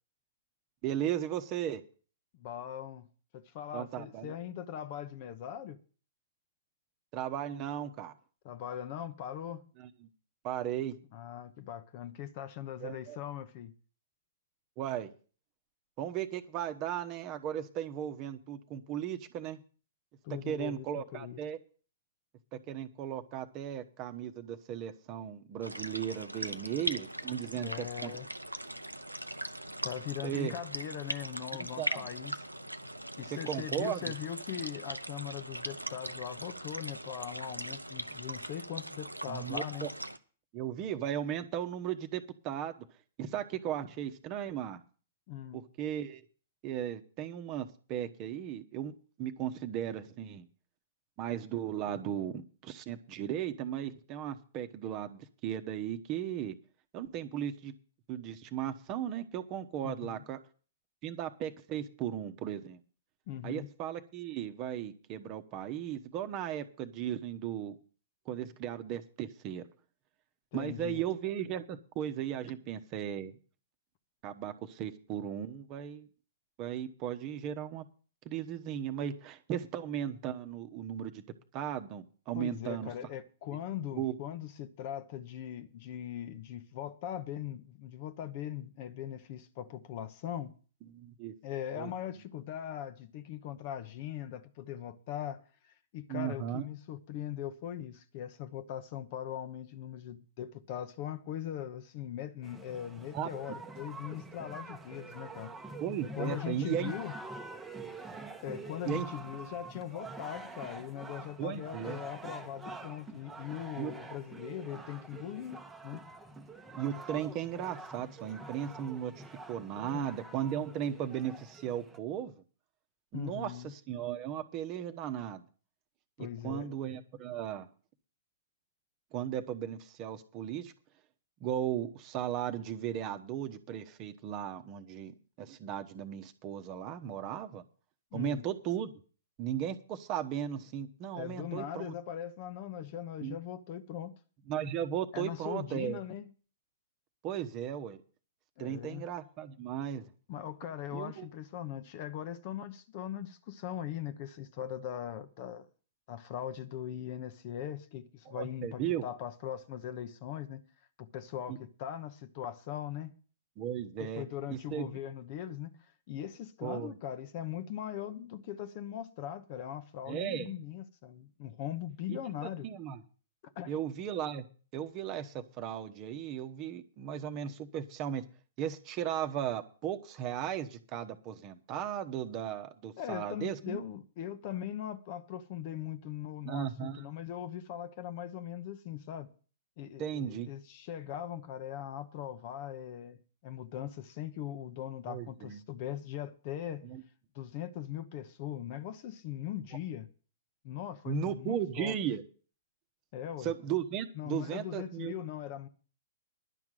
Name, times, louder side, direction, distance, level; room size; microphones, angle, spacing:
voice 1, 0.8-1.8 3.7-4.3 7.1-8.1 9.8-10.1 10.4-11.0 12.8-13.2 14.8-15.1 16.0-19.6 20.3-21.6 22.5-28.1 30.2-30.5 31.8-32.1 33.3-34.0 39.3-39.9 40.5-42.7 43.2-44.8 45.5-46.2 46.6-50.5 51.2-56.5 56.9-57.7 58.1-60.4 61.0-62.8 63.4-67.8 68.3-69.6 70.5-73.3 74.2-76.1 76.6-77.9 78.2-81.2 81.5-82.9 84.0-84.1 90.9-91.3 91.7-91.9 96.1-96.6 103.1-103.6 105.8-106.9 108.8-109.1 111.4-112.0 113.8-113.9 116.8-119.1 119.5-122.3 123.1-125.4 126.2-127.7 129.1-130.7 131.4-137.6 138.1-138.9 139.4-141.9 143.2-143.4 144.5-146.0 147.2-148.0 148.6-150.1 150.9-151.3 158.3-159.1 161.5-161.6 163.6-165.0 166.6-167.0 170.1-170.5 172.1-173.0 173.7-174.4 174.7-178.2 178.6-183.8 186.4-187.0 190.0-190.5 195.1-195.6 196.8-197.0 201.1-202.2 203.4-205.1, right 10 dB, 30° right, 1.0 m, -36 dB
voice 2, 2.3-3.1 3.3-5.8 8.4-9.7 11.1-13.7 20.2-21.4 27.5-28.3 29.8-32.4 33.2-39.9 45.3-45.6 59.8-60.2 63.3-63.7 70.5-71.0 82.3-90.5 91.4-95.4 95.9-105.5 106.1-107.1 108.4-116.1 119.8-120.1 123.1-123.7 126.2-126.7 138.1-138.4 141.1-144.2 145.1-146.3 148.6-149.0 150.3-155.7 156.1-160.6 161.0-163.2 164.0-172.7 173.6-173.8 183.0-189.3 189.8-193.2 193.4-196.9 197.3-200.1 200.6-201.9 203.1-203.5 204.1-205.7, left 10 dB, 40° left, 0.9 m, -40 dB
sound 1, 25.6-40.2, right 1 dB, 90° right, 0.6 m, -40 dB
sound 2, 102.4-122.0, right 3 dB, 5° right, 1.1 m, -46 dB
11.0 x 6.0 x 9.1 m
figure-of-eight pair, 110°, 0 cm